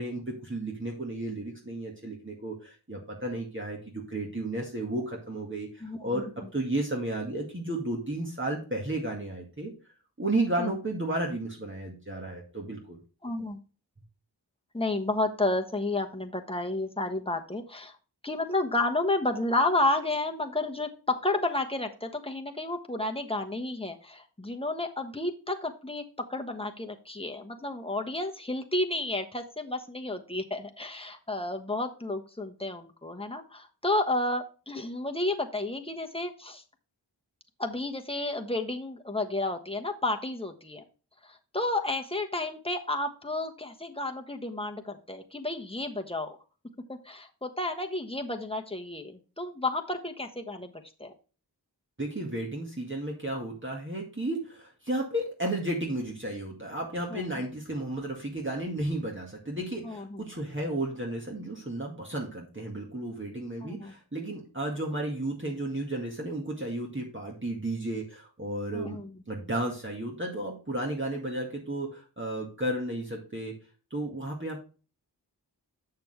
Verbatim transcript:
इन पे कुछ लिखने को नहीं है, लिरिक्स नहीं है अच्छे लिखने को या पता नहीं क्या है कि जो क्रिएटिवनेस है वो ख़त्म हो गई और अब हाँ, तो ये समय आ गया कि जो दो तीन साल पहले गाने आए थे, उन्हीं हाँ, गानों पे दोबारा रीमिक्स बनाया जा रहा है। तो बिल्कुल। हाँ। नहीं, बहुत अ, सही आपने बताई ये सारी बातें कि मतलब गानों में बदलाव आ गया है मगर जो एक पकड़ बना के रखते हैं तो कहीं न कहीं वो पुराने गाने ही हैं, जिन्होंने अभी तक अपनी एक पकड़ बना के रखी है। मतलब ऑडियंस हिलती नहीं है, ठस से मस नहीं होती है। अ, बहुत लोग सुनते हैं उनको, है ना? तो अ, मुझे ये बताइए कि जैसे अभी जैसे वेडिंग वगैरह होती है ना, पार्टीज़ होती है। तो ऐसे टाइम पे आप कैसे गानों की डिमांड करते हैं कि भाई ये बजाओ? होता है ना कि ये बजना चाहिए, तो वहां पर फिर कैसे गाने बजते हैं? देखिए वेडिंग सीजन में क्या होता है कि यहाँ पे एनर्जेटिक म्यूजिक चाहिए होता है। आप यहाँ पे हम्म, नाइंटीज़ के मोहम्मद रफ़ी के गाने नहीं बजा सकते। देखिए हम्म, कुछ है ओल्ड जनरेशन जो सुनना पसंद करते हैं बिल्कुल वो वेडिंग में भी। हम्म, लेकिन अ, जो हमारे यूथ है जो न्यू जनरेशन है उनको चाहिए होती है पार्टी डीजे और हम्म, डांस चाहिए होता है। तो आप पुराने गाने बजा के तो अ, कर नहीं सकते। तो वहाँ पे आप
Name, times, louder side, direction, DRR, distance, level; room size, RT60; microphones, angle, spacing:
voice 1, 0.0-9.7 10.2-13.0 52.0-69.0 69.3-73.5 73.9-74.6, right 1 dB, 30° right, -1 dB, 2.0 m, -33 dB
voice 2, 5.8-6.2 10.6-10.7 13.2-13.6 14.7-17.9 18.2-36.6 37.6-40.8 41.2-46.4 46.9-50.7 51.0-51.1 57.1-57.3 59.8-60.2 63.6-63.9 68.7-69.2, left 2 dB, 15° left, 3 dB, 1.2 m, -31 dB
7.9 x 6.8 x 3.3 m, 0.35 s
wide cardioid pair, 45°, 41 cm